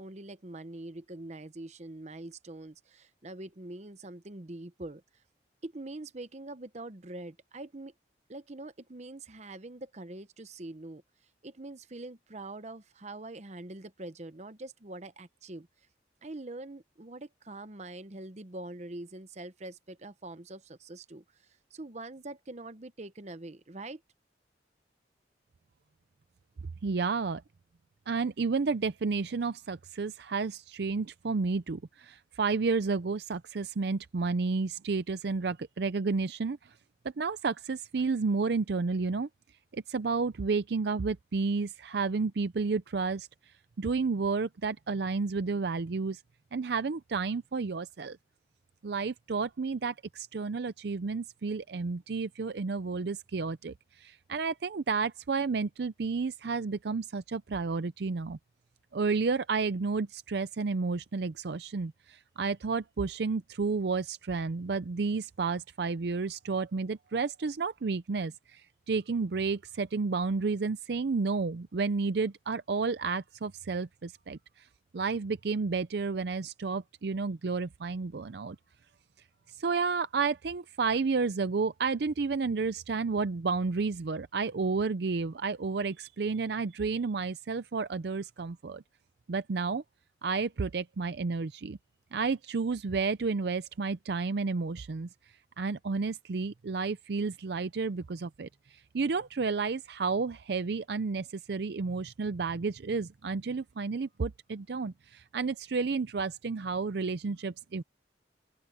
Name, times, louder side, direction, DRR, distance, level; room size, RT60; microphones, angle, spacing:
voice 1, 0.0-5.0 5.6-7.9 8.3-11.0 11.4-15.7 16.2-21.2 21.7-24.0, right 2 dB, 40° right, 0.9 m, -44 dB
voice 2, 26.8-27.4 28.1-36.7 37.2-39.3 39.7-43.3 43.8-46.2 46.5-48.2 48.8-58.4 58.9-74.7 74.9-78.6 79.5-88.8 89.3-89.8 90.2-91.8 92.1-95.1 95.6-107.8, right 4 dB, 60° right, 0.5 m, -31 dB
open air
head